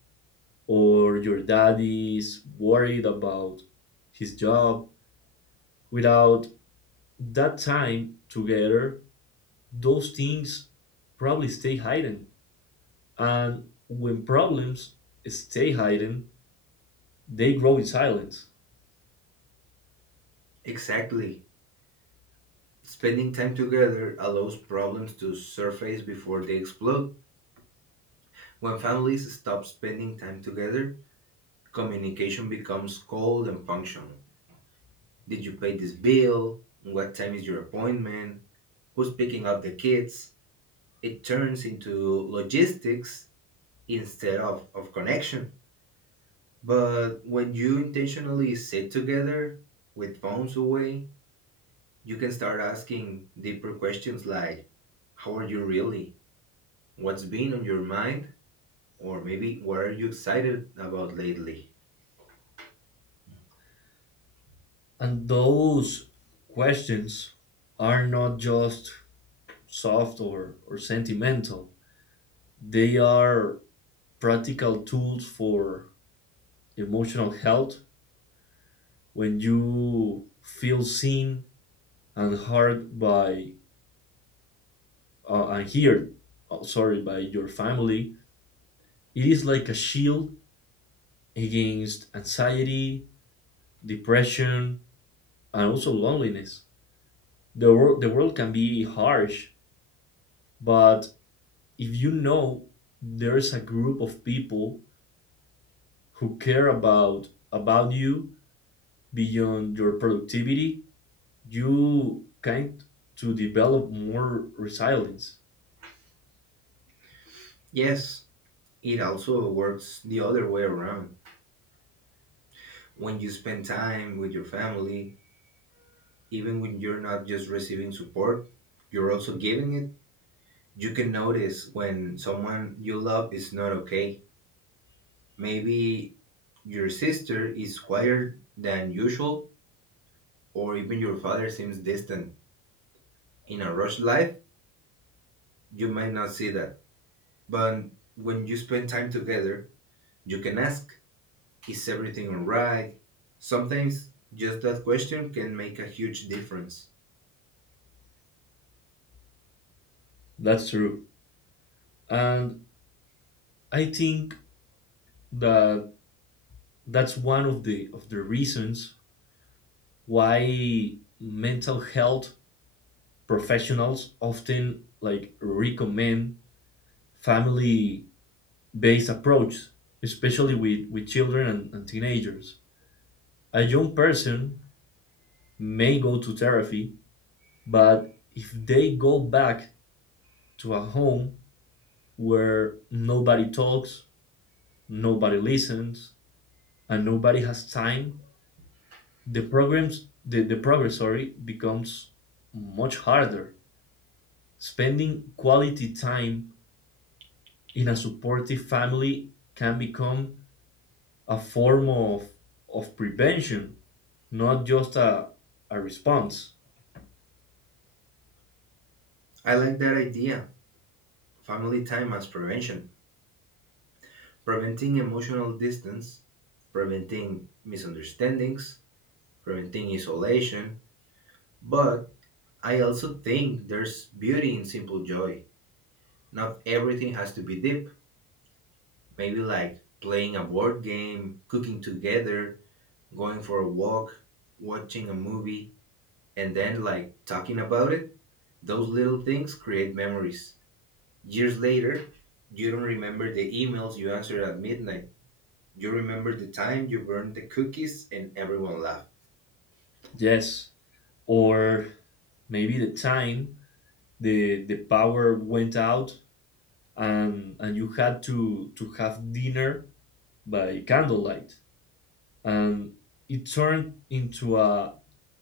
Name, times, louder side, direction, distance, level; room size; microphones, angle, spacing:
voice 1, 0.7-3.6 4.2-4.8 5.9-6.5 7.2-9.0 9.7-10.6 11.2-12.2 13.2-13.6 13.9-14.9 15.2-16.2 17.3-18.4 65.0-66.0 66.5-67.3 67.8-69.0 69.7-71.7 72.6-73.6 74.2-75.8 76.8-77.8 79.1-81.4 82.2-83.5 85.2-86.1 86.5-88.1 89.1-90.3 91.4-93.0 93.8-94.7 95.5-96.6 97.5-99.5 100.6-101.1 101.8-102.6 103.0-104.8 106.2-107.3 107.5-108.3 109.1-110.8 111.4-112.8 113.2-115.3 160.4-161.0 162.1-162.6 163.7-164.3 165.3-165.9 166.9-168.9 170.1-172.3 173.3-176.3 177.2-178.0 178.7-179.7 180.0-182.5 183.5-184.5 185.6-186.9 187.7-188.1 188.4-189.7 190.6-191.3 192.2-194.0 194.9-196.1 196.9-198.2 199.3-202.0 202.5-203.5 204.6-206.5 207.7-209.2 209.6-210.4 211.3-212.3 212.7-213.7 214.3-215.3 215.7-216.5 260.2-260.7 261.3-261.9 262.5-263.6 264.2-266.2 267.0-269.8 270.5-271.4 272.4-272.9 273.3-274.9, left 4 dB, 25° left, 1.5 m, -24 dB
voice 2, 20.6-21.4 22.8-27.1 28.3-30.9 31.7-34.1 35.3-36.5 36.8-38.4 39.0-40.3 41.0-43.2 43.9-45.5 46.6-49.5 50.0-51.1 52.0-54.6 55.2-56.1 57.0-58.3 59.0-61.6 62.6-62.7 63.3-63.4 115.8-115.9 117.0-118.2 118.8-121.3 122.5-125.1 126.3-128.4 128.9-129.9 130.7-134.2 135.4-136.1 136.6-139.4 140.5-142.3 143.5-144.3 145.7-146.7 147.5-147.9 148.2-149.6 150.3-150.8 151.6-152.9 153.4-154.0 154.3-156.8 198.9-199.0 219.4-220.4 221.5-222.8 224.1-226.2 226.7-227.4 227.6-228.7 229.5-230.7 231.6-232.0 232.6-235.4 236.3-237.9 239.2-239.7 240.0-242.5 243.1-244.2 244.6-245.6 246.4-248.1 248.6-250.5 251.2-252.1 252.5-255.1 255.7-259.0, right 3 dB, 55° right, 3.0 m, -28 dB
5.8 x 5.5 x 3.6 m
hypercardioid pair, 65°, 42 cm